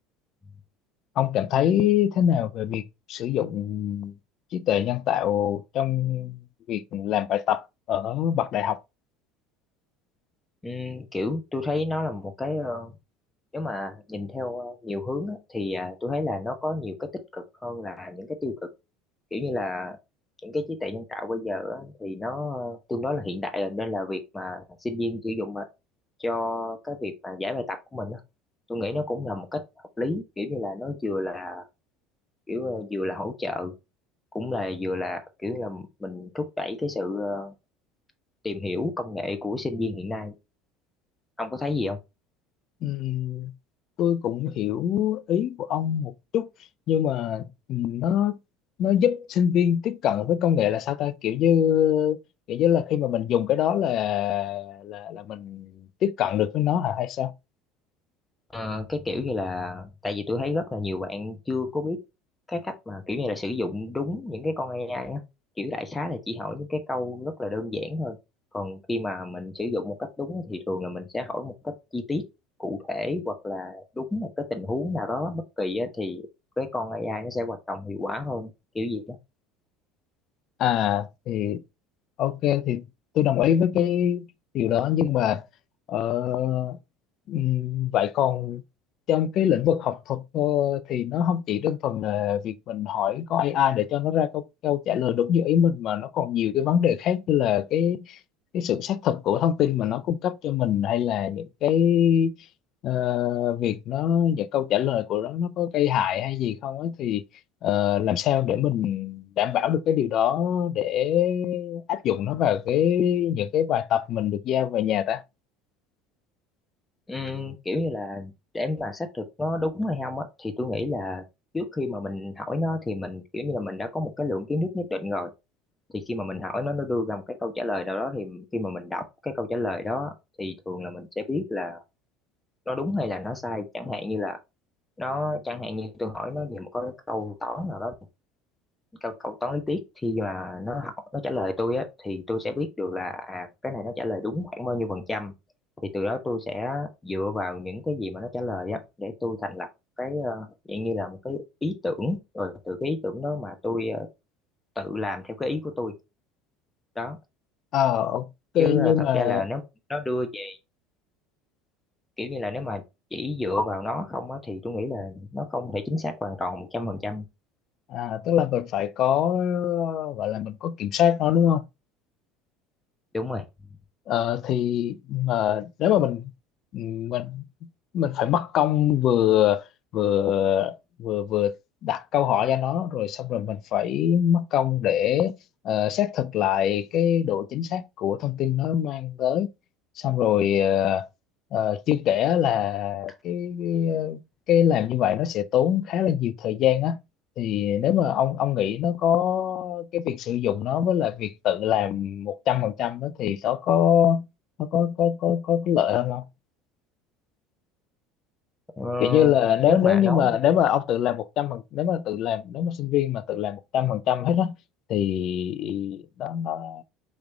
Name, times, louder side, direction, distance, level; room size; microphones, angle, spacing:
voice 1, 1.2-2.8 3.1-4.1 4.5-6.4 6.7-8.8 42.8-43.5 44.0-46.5 46.9-48.4 48.8-52.2 52.5-57.3 80.6-81.6 82.2-82.8 83.1-84.3 84.5-85.4 85.9-86.8 87.3-88.6 89.1-98.2 98.5-102.3 102.8-107.2 107.6-115.2 157.7-158.3 158.5-159.5 167.9-171.6 174.1-176.3 176.7-177.5 177.9-179.6 179.9-181.5 181.8-185.4 185.6-189.5 190.0-191.1 191.5-194.2 194.5-197.0 197.4-204.3 204.6-206.2 209.0-214.5 214.9-216.8, left 10 dB, 50° left, 0.4 m, -24 dB
voice 2, 10.6-13.0 13.5-18.7 19.3-20.0 20.4-25.7 26.2-28.2 28.7-29.6 30.0-31.6 32.5-33.7 34.3-37.5 38.4-40.3 41.4-42.0 58.5-62.0 62.5-65.2 65.6-68.2 68.5-72.2 72.6-76.3 76.6-79.2 117.1-121.2 121.5-125.3 125.9-131.8 132.7-134.4 135.0-137.9 139.0-145.3 145.8-149.7 150.0-154.1 154.8-155.9 156.9-157.2 158.6-159.6 159.9-160.6 162.2-162.8 163.1-167.3 173.1-173.4 208.8-209.3 209.6-210.4, left 2 dB, 15° left, 1.0 m, -30 dB
4.8 x 3.1 x 3.3 m
figure-of-eight pair, 65°, 0 cm